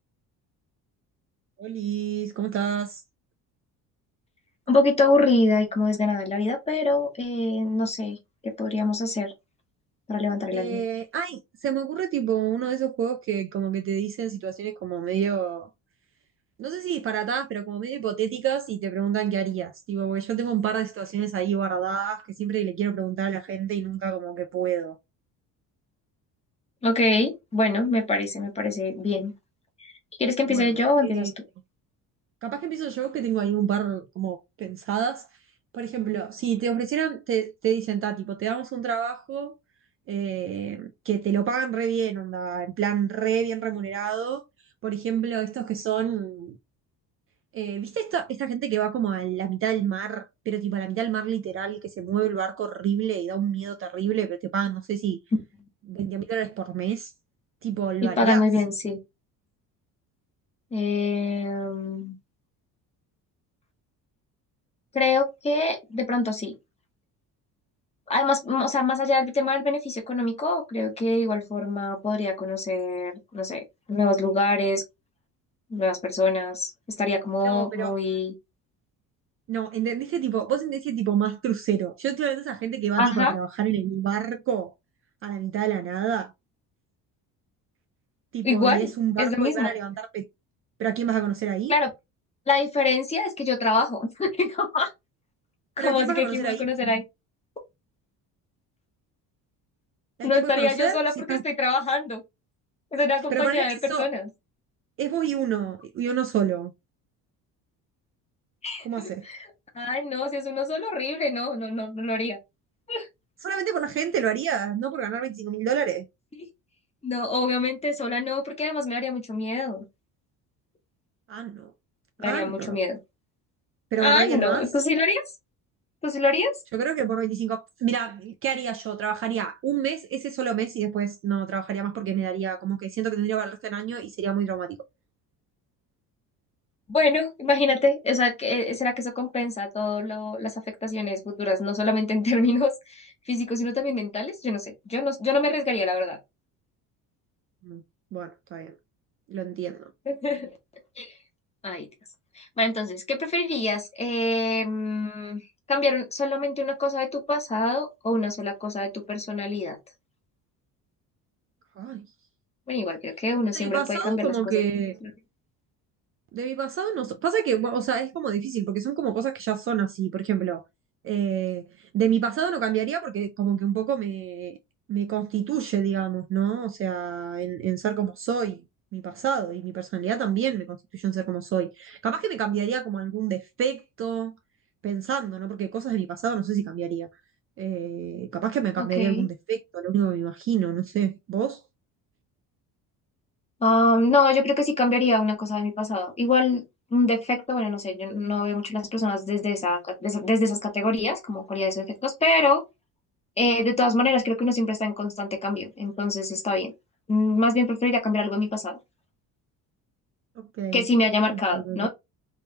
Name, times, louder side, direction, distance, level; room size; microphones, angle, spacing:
voice 1, 1.6-3.0 10.5-15.7 16.6-25.0 30.5-30.7 31.0-31.3 32.4-35.3 35.7-39.5 40.1-44.4 44.8-46.6 47.5-55.2 55.9-57.1 57.6-58.4 77.4-77.9 79.5-84.7 85.2-86.3 88.3-90.2 90.8-91.7 95.8-97.0 100.2-101.0 101.3-101.4 103.3-104.1 105.0-106.7 108.8-109.3 113.4-116.0 121.3-121.7 122.2-122.8 123.9-124.6 126.7-134.8 147.6-147.8 148.1-148.8 149.3-149.9 161.8-162.1 163.5-165.0 166.3-170.6 171.0-174.6 174.9-178.6 178.9-184.3 184.8-187.1 187.6-191.6 210.4-210.9 211.3-211.9, right 9 dB, 40° right, 0.4 m, -28 dB
voice 2, 4.7-8.2 8.4-9.3 10.1-10.8 26.8-29.3 29.8-29.9 30.2-31.3 58.0-59.0 60.7-62.1 64.9-66.5 68.1-73.6 73.9-74.8 75.7-78.3 83.0-83.3 88.4-88.9 89.2-89.7 91.7-91.9 92.5-94.9 95.8-97.0 100.2-101.1 101.4-102.2 102.9-104.3 108.6-109.5 109.7-112.4 112.9-113.1 117.0-119.8 122.2-123.0 124.0-125.2 126.0-126.5 136.9-144.6 144.9-146.2 150.1-150.5 151.0-151.1 151.6-151.9 152.4-155.4 155.7-159.8 162.7-164.6 165.0-165.1 188.8-189.3 193.6-196.6 196.9-202.6 203.4-206.7 207.1-208.8 210.7-211.9, left 2 dB, 15° left, 1.0 m, -25 dB
3.6 x 3.1 x 2.8 m
cardioid pair, 160°, 36 cm